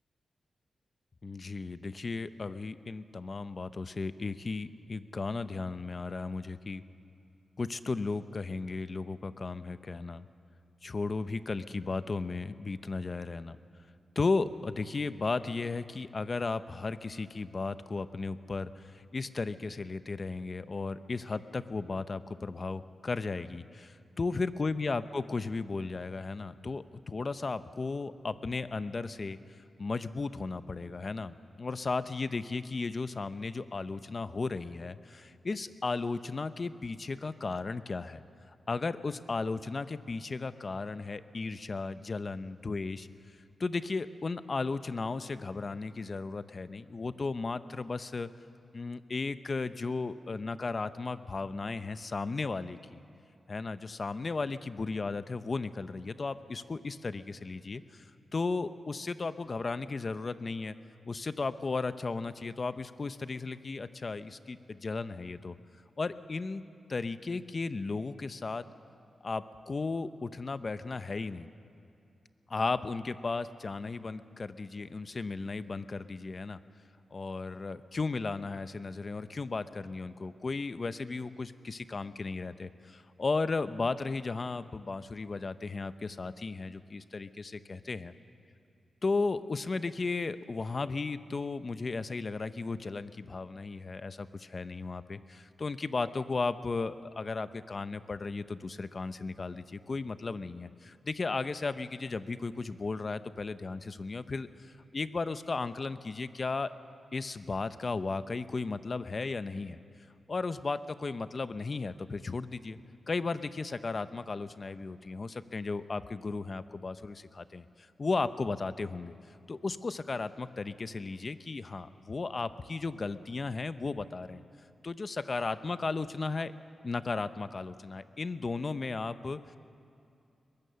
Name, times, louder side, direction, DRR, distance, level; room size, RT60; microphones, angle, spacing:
voice 1, 1.2-6.8 7.6-10.3 10.8-13.6 14.2-29.4 29.8-38.2 38.7-43.1 43.6-48.3 48.7-53.0 53.5-60.8 61.1-65.6 66.0-66.6 66.9-68.7 69.2-71.5 72.5-76.6 77.1-88.1 89.0-106.7 107.1-109.8 110.3-112.8 113.1-119.1 119.5-124.4 124.8-126.5 126.8-129.6, left 3 dB, 40° left, 12 dB, 0.7 m, -35 dB
22.5 x 20.5 x 6.9 m, 2.6 s
wide cardioid pair, 105°, 0 cm